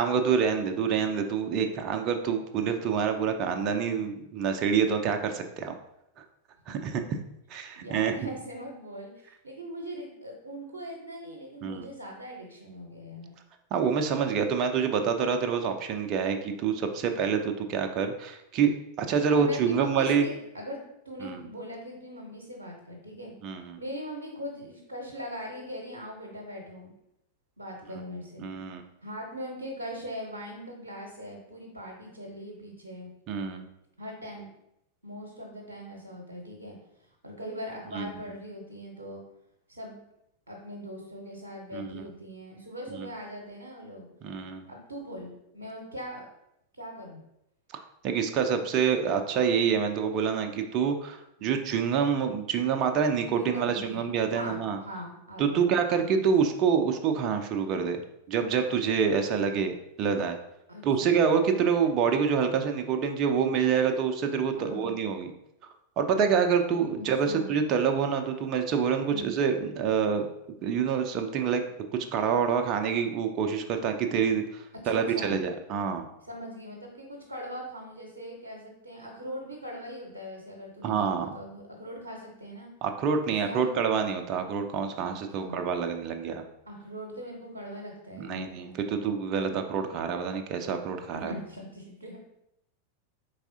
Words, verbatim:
काम को तू रहने दे, तू रहने दे, तू एक काम कर, तू पूरे तुम्हारा पूरा खानदान ही नशेड़ी है, तो क्या कर सकते हैं हम? यार हैं? ऐसे मत बोल। लेकिन मुझे दिक- उनको इतना नहीं, लेकिन हम्म। मुझे ज्यादा एडिक्शन हो गया यार। हाँ वो मैं समझ गया, तो मैं तुझे बता तो रहा तेरे पास ऑप्शन क्या है, कि तू सबसे पहले तो तू क्या कर कि अच्छा चलो वो अगर तू च्युइंगम मम्मी से वाली। देख, अगर तूने हम्म। बोला कि अपनी मम्मी से बात कर, ठीक है। हम्म। मेरी मम्मी खुद कश लगा रही है, कह रही आओ बेटा बैठो, बात हम्म। करो मेरे से। हम्म। हाथ में उनके कश है, वाइन का ग्लास है, पूरी पार्टी चल रही है पीछे। हम्म। हर time, most of the time ऐसा होता है, ठीक है। और कई बार अखबार हम्म। पढ़ रही होती हैं तो सब अपने दोस्तों के साथ बैठी हम्म। होती हैं, सुबह हम्म। सुबह आ जाते हैं ना वो लोग। हम्म। अब तू बोल, मैं क्या क्या करूं। देख इसका सबसे अच्छा यही है, मैं तो को बोला ना कि तू जो च्युइंगम च्युइंगम आता है, निकोटिन वाला निकोटीन, च्युइंगम भी आता है ना, हाँ हाँ। हाँ तो आता तू है। क्या करके तू उसको उसको खाना शुरू कर दे, जब जब तुझे ऐसा लगे, लग आए। तो उससे अच्छा। क्या होगा कि तेरे को बॉडी को जो हल्का सा निकोटिन चाहिए वो मिल जाएगा, तो उससे तेरे को त- वो हाँ। नहीं होगी। और पता है क्या, अगर तू जब ऐसे सुन। तुझे तलब हो ना, तो तू मेरे से बोल रहा हूँ कुछ हम्म। ऐसे यू नो समथिंग लाइक कुछ कड़वा वड़वा खाने की वो कोशिश कर, ताकि तेरी अच्छा तलब ही अच्छा, चले जाए। हाँ। समझ गई। मतलब कि कुछ कड़वा खाऊं, जैसे कह सकते हैं अखरोट भी कड़वा ही होता है वैसे, अगर तुझे देखना हाँ। हो तो अख- अखरोट खा सकते हैं ना। अखरोट नहीं, जैसे अखरोट कड़वा नहीं होता, अखरोट कौन कहाँ से तो कड़वा लगने लग गया। अखरोट तो मेरे को कड़वा लगता है यार, नहीं नहीं, पता फिर नहीं। तो तू गलत अखरोट खा रहा है, पता नहीं कैसा अखरोट खा रहा है। अच्छा ठीक है।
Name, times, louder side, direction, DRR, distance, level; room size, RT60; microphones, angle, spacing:
voice 1, 0.0-5.8 6.7-7.2 7.5-8.2 11.6-11.8 13.7-20.2 21.2-21.4 23.4-23.8 28.0-28.1 28.4-28.8 33.3-33.7 37.9-38.1 41.7-42.0 42.9-43.1 44.2-44.7 47.7-54.8 55.4-58.0 58.3-60.4 60.8-65.3 66.0-70.3 70.6-71.6 71.9-76.1 80.8-81.3 82.8-86.4 88.2-91.3, right 6 dB, 35° right, 6 dB, 0.4 m, -27 dB
voice 2, 7.8-13.3 19.3-23.3 23.8-26.9 27.6-28.5 29.0-33.1 34.0-34.5 35.0-39.2 39.7-40.0 40.5-44.1 44.7-46.3 46.7-47.2 51.4-51.5 53.3-55.7 60.7-61.2 64.5-65.0 66.9-67.5 69.1-69.3 74.8-75.4 76.3-82.7 83.2-83.7 85.4-85.6 86.7-89.0 91.1-92.2, equal, 80° right, 0 dB, 0.8 m, -41 dB
4.7 x 3.4 x 2.7 m, 0.81 s
figure-of-eight pair, 90°, 0 cm